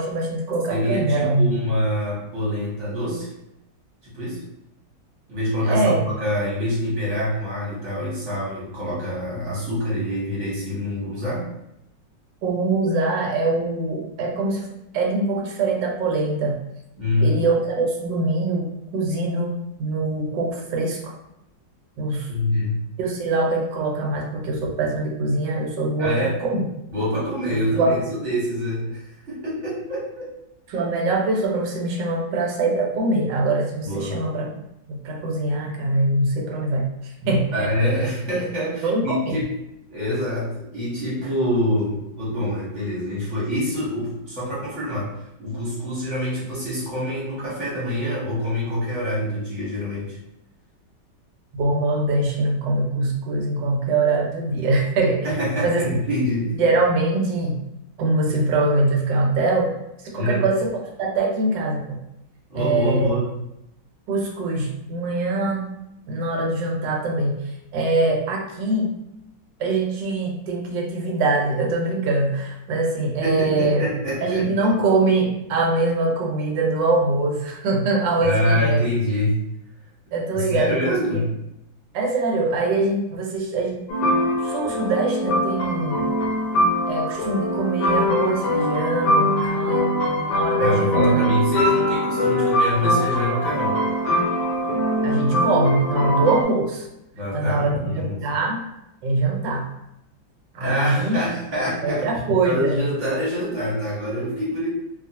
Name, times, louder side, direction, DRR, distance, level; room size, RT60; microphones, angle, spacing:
voice 1, 0.0-1.5 5.6-6.0 12.4-16.6 17.2-19.5 19.8-21.2 22.0-22.3 23.0-26.6 27.5-27.9 30.7-34.5 34.9-37.5 38.8-39.4 51.5-55.3 55.6-56.0 56.6-57.6 58.0-59.8 60.0-60.7 61.0-62.0 62.5-63.1 64.1-65.7 66.1-67.3 67.7-68.9 69.6-73.9 74.2-78.8 80.1-81.2 81.9-83.9 84.4-86.0 86.9-91.3 95.0-96.9 97.3-98.6 99.0-99.7 100.5-101.2 101.8-102.8, right 2 dB, 80° right, 0 dB, 1.3 m, -23 dB
voice 2, 0.7-3.3 4.0-4.4 5.3-11.5 17.0-17.4 22.3-22.8 26.0-26.3 26.9-30.3 33.8-34.2 37.5-39.5 39.9-50.2 55.2-56.6 60.1-60.5 62.5-63.3 73.2-74.7 78.2-79.4 80.3-81.3 90.6-93.8 97.1-98.2 100.6-102.1 102.4-104.7, equal, 45° right, -8 dB, 1.2 m, -25 dB
sound 1, 83.9-96.4, equal, 75° left, 1.1 m, -22 dB
2.7 x 2.4 x 2.7 m, 0.85 s
omnidirectional pair, 2.0 m